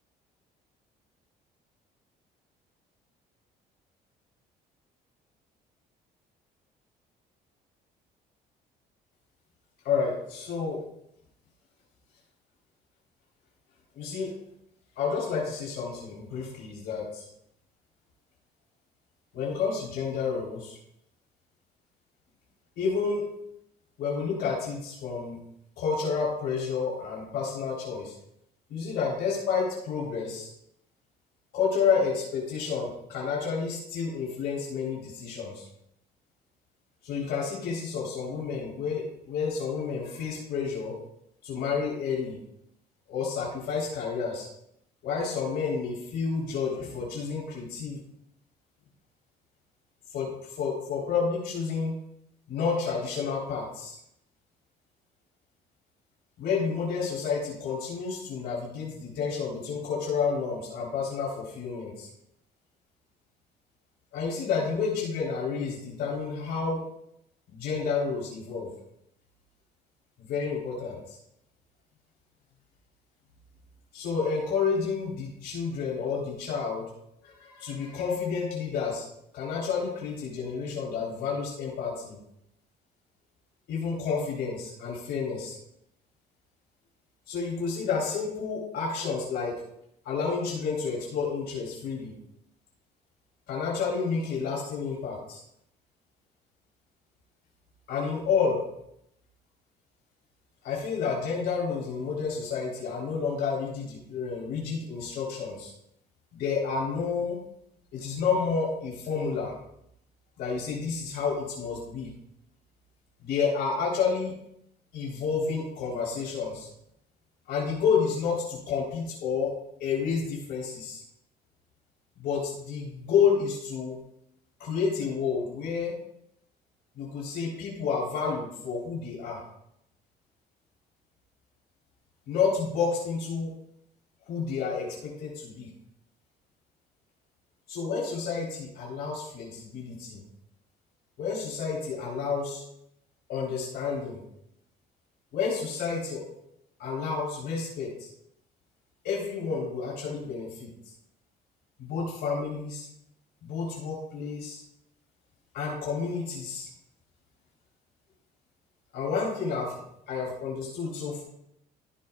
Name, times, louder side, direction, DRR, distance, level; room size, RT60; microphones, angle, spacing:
voice 1, 9.8-10.8 13.9-14.3 15.0-17.2 19.3-20.8 22.8-23.2 24.0-25.4 25.8-28.1 28.7-30.5 31.5-35.6 37.0-40.9 41.4-42.4 43.1-44.5 45.0-48.0 50.1-51.9 52.5-54.0 56.4-62.1 64.1-66.8 67.5-68.7 70.2-71.0 73.9-76.8 77.2-79.1 79.3-82.2 83.7-85.6 87.3-89.5 90.0-92.1 93.5-95.4 97.9-98.6 100.6-105.7 106.3-107.3 107.9-109.5 110.4-112.1 113.2-114.3 114.9-116.7 117.5-119.5 119.8-121.0 122.2-124.0 124.6-125.9 127.0-129.4 132.3-133.5 134.3-135.7 137.7-140.2 141.2-142.6 143.3-144.2 145.3-146.2 146.8-148.1 149.0-150.7 151.8-152.9 153.4-154.6 155.5-156.7 158.9-159.8 160.1-161.2, left 5 dB, 80° left, -3 dB, 3.7 m, -30 dB
16.0 x 7.4 x 2.4 m, 0.76 s
cardioid pair, 110°, 17 cm